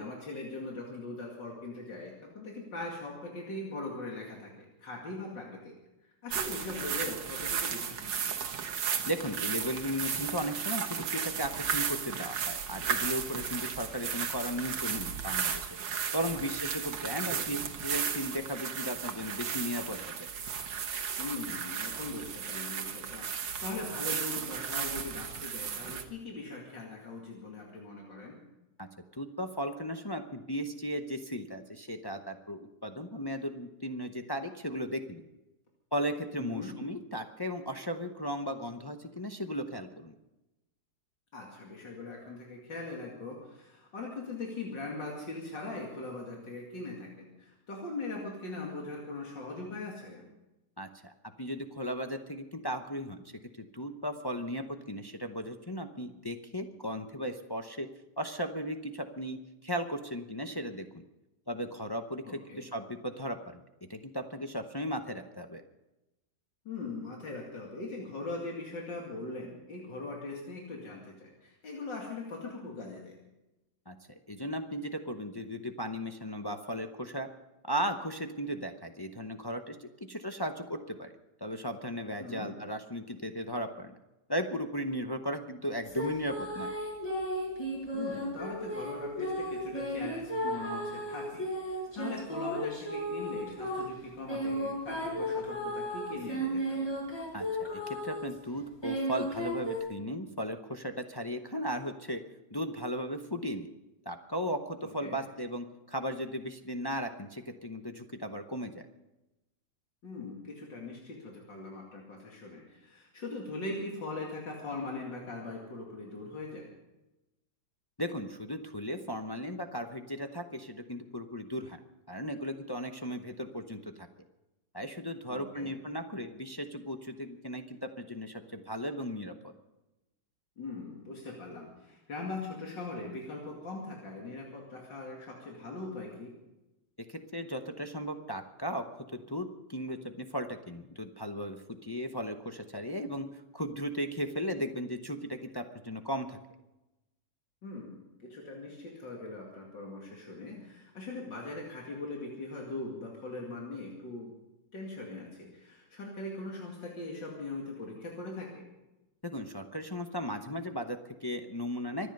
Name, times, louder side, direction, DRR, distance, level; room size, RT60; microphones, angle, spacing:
voice 1, 0.0-4.5 4.8-5.7 6.2-8.3 16.3-16.4 21.2-28.4 36.4-36.7 41.3-50.2 62.2-62.6 66.6-73.1 82.2-82.5 87.9-96.9 105.0-105.2 110.0-116.7 125.3-125.7 130.6-136.3 147.6-154.3 154.7-158.6, left 3 dB, 80° left, -2 dB, 3.1 m, -41 dB
sound 1, 6.3-26.0, right 7 dB, 80° right, 2.0 m, -34 dB
voice 2, 9.0-15.7 16.1-20.0 28.8-28.9 29.1-35.3 35.9-40.1 50.8-51.1 51.4-53.2 53.6-57.9 58.2-61.0 61.5-62.2 62.5-63.6 63.9-65.6 73.9-77.3 77.6-81.1 81.4-84.0 84.3-86.7 97.3-102.2 102.5-103.7 104.0-108.8 118.0-121.8 122.1-124.1 124.7-129.5 137.1-138.8 139.1-143.3 143.5-146.4 159.2-162.1, equal, 30° left, 5 dB, 0.4 m, -36 dB
sound 2, 85.8-98.3 98.8-99.8, equal, 15° left, 6.2 m, -34 dB
24.5 x 10.0 x 5.4 m, 0.97 s
omnidirectional pair, 1.9 m